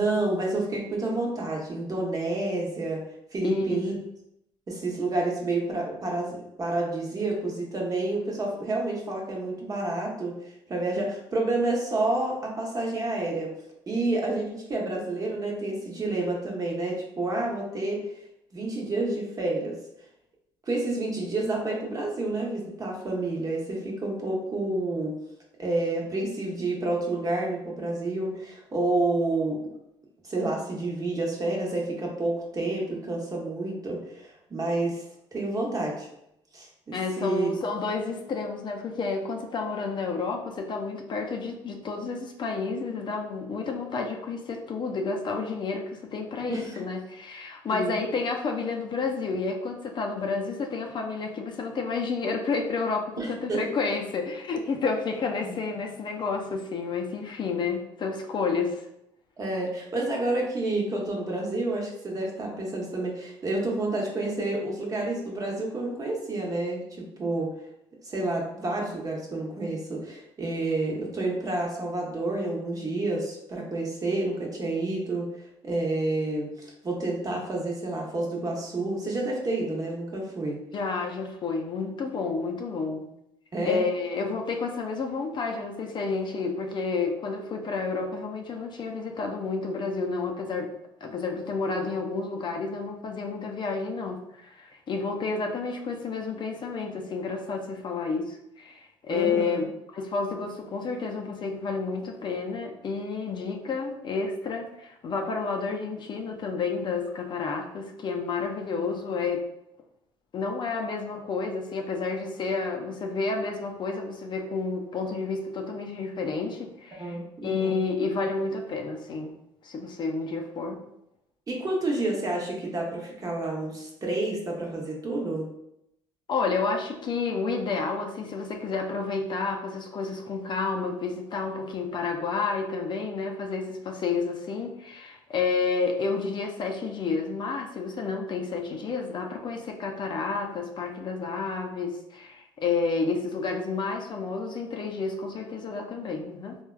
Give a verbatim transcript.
Não, mas eu fiquei com muita vontade. Indonésia, Filipinas, Uhum. esses lugares meio pra- paras- paradisíacos e também o pessoal realmente fala que é muito barato para viajar. O problema é só a passagem aérea. E a gente que é brasileiro, né, tem esse dilema também, né? Tipo, ah, vou ter vinte dias de férias. Com esses vinte dias dá para ir para o Brasil, né? Visitar a família. Aí você fica um pouco é, apreensivo de ir para outro lugar, ir para o Brasil, ou sei lá, se divide as férias, aí fica pouco tempo e cansa muito. Mas tenho vontade. É, são, Se... são dois extremos, né? Porque quando você está morando na Europa, você está muito perto de, de todos esses países e dá muita vontade de conhecer tudo e gastar o dinheiro que você tem para isso, né? Mas aí Sim. tem a família no Brasil. E aí, quando você está no Brasil, você tem a família aqui, você não tem mais dinheiro para ir para a Europa com tanta frequência. Então fica nesse, nesse negócio, assim. Mas enfim, né? São escolhas. É, mas agora que, que eu tô no Brasil, acho que você deve estar pensando isso também. Eu tô com vontade de conhecer os lugares do Brasil que eu não conhecia, né? Tipo, sei lá, vários lugares que eu não conheço. É, eu tô indo para Salvador em alguns dias para conhecer, nunca tinha ido. É, vou tentar fazer, sei lá, Foz do Iguaçu. Você já deve ter ido, né? Nunca fui. Já, já foi. Muito bom, muito bom. É? É, eu voltei com essa mesma vontade, não sei se a gente, porque quando eu fui para a Europa, realmente eu não tinha visitado muito o Brasil, não, apesar, apesar de eu ter morado em alguns lugares, eu não fazia muita viagem, não. E voltei exatamente com esse mesmo pensamento, assim, engraçado você falar isso. Uhum. É, mas Foz do Iguaçu com certeza é um passeio que vale muito a pena. E dica extra, vá para o lado argentino também das cataratas, que é maravilhoso, é não é a mesma coisa, assim, apesar de ser, você vê a mesma coisa, você vê com um ponto de vista totalmente diferente e, e vale muito a pena, assim, se você um dia for. E quantos dias você acha que dá para ficar lá? Uns três? Dá para fazer tudo? Olha, eu acho que o ideal, assim, se você quiser aproveitar, fazer as coisas com calma, visitar um pouquinho o Paraguai também, né, fazer esses passeios assim, é, eu diria sete dias. Mas se você não tem sete dias, dá para conhecer Cataratas, Parque das Aves, é, esses lugares mais famosos em três dias, com certeza dá também, né?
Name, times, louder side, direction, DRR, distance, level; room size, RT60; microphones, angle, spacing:
voice 1, 0.0-3.0 3.3-3.9 4.7-13.5 13.9-18.0 18.5-19.8 20.7-25.1 25.6-29.6 30.2-35.0 35.3-36.1 36.5-37.5 46.5-46.7 47.7-48.0 53.2-53.7 55.4-55.5 59.4-67.5 68.0-75.2 75.6-80.6 83.5-83.8 99.1-99.7 117.0-117.8 121.5-125.5, right 2 dB, 35° right, -1 dB, 0.9 m, -29 dB
voice 2, 3.4-3.8 36.9-58.9 80.7-83.1 83.6-90.7 91.0-109.5 110.3-119.3 119.6-120.8 126.3-146.6, left 4 dB, 45° left, 3 dB, 0.5 m, -30 dB
3.2 x 2.3 x 2.3 m, 0.80 s
supercardioid pair, 80°, 11 cm